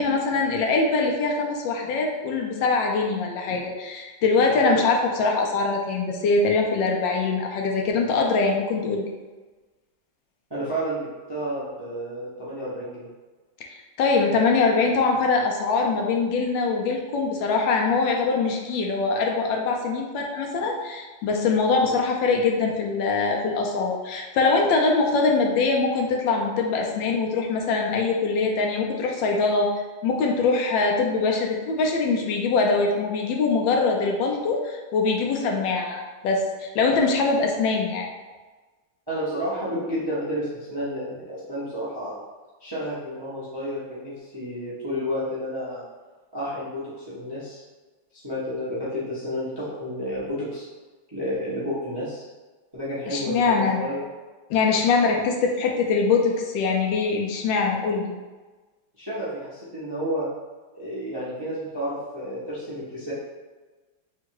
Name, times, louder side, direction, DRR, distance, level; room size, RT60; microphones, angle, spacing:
voice 1, 0.0-9.1 13.7-38.1 53.1-53.8 54.5-58.0, left 4 dB, 75° left, 1 dB, 1.2 m, -23 dB
voice 2, 10.5-13.1 21.8-21.9 39.1-42.2 42.6-45.8 46.3-47.6 48.2-50.6 51.1-52.2 52.7-54.0 59.0-60.3 60.7-63.1, equal, 25° right, -10 dB, 0.5 m, -31 dB
3.6 x 2.4 x 4.5 m, 1.3 s
omnidirectional pair, 2.1 m